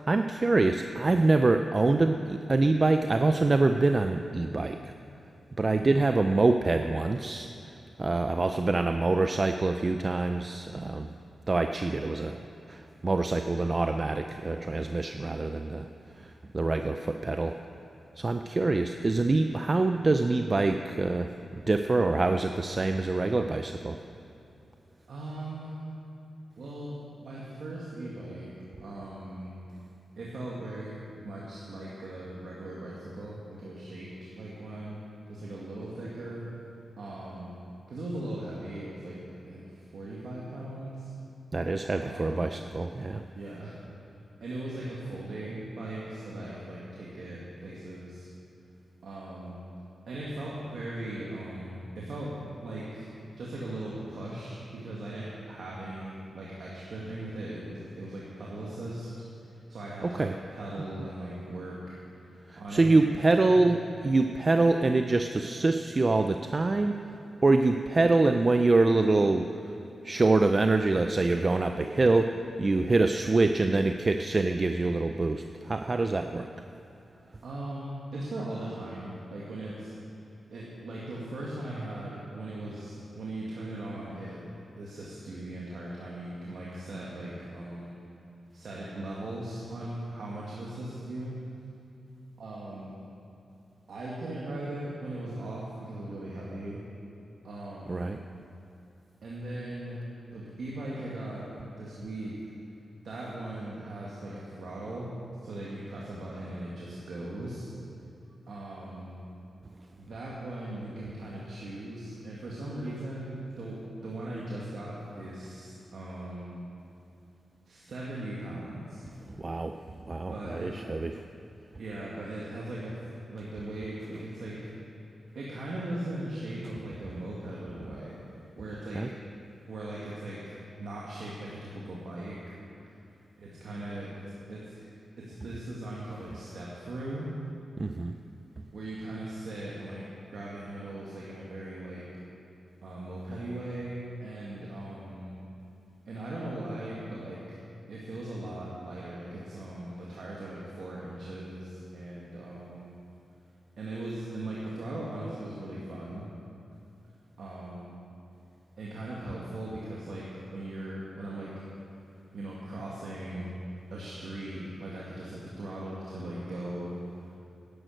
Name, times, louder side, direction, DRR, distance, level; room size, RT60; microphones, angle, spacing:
voice 1, 0.0-4.9 5.6-7.5 8.0-11.1 11.5-12.4 12.7-15.9 16.2-17.6 18.2-21.3 21.7-24.0 41.5-43.2 60.0-60.3 62.5-69.4 70.0-76.5 97.9-98.2 119.4-119.8 120.1-121.1 128.9-129.1 137.8-138.1, right 3 dB, 40° right, 7 dB, 0.5 m, -25 dB
voice 2, 25.1-25.8 26.6-28.5 28.8-29.6 30.2-35.0 35.3-36.5 37.0-37.6 37.9-39.2 39.5-41.1 42.0-42.6 43.3-43.8 44.1-48.3 49.0-49.6 50.1-52.3 52.6-53.1 53.4-59.1 59.4-61.8 62.1-62.9 63.4-63.6 77.4-79.9 80.5-84.4 84.8-88.0 88.5-91.4 92.4-93.0 93.9-96.9 97.4-98.2 99.2-100.0 100.3-101.5 101.8-102.4 103.0-107.7 108.5-109.2 110.0-116.6 117.7-119.0 120.3-120.7 121.8-123.0 123.3-124.8 125.4-128.2 128.6-129.0 129.7-132.4 133.4-134.7 135.2-137.3 138.7-142.0 142.8-145.3 146.1-147.6 147.9-152.9 153.8-156.3 157.4-158.0 158.8-161.6 162.3-163.5 163.9-167.4, right 1 dB, 75° right, -6 dB, 2.0 m, -39 dB
11.0 x 11.0 x 6.5 m, 2.9 s
cardioid pair, 50°, 0 cm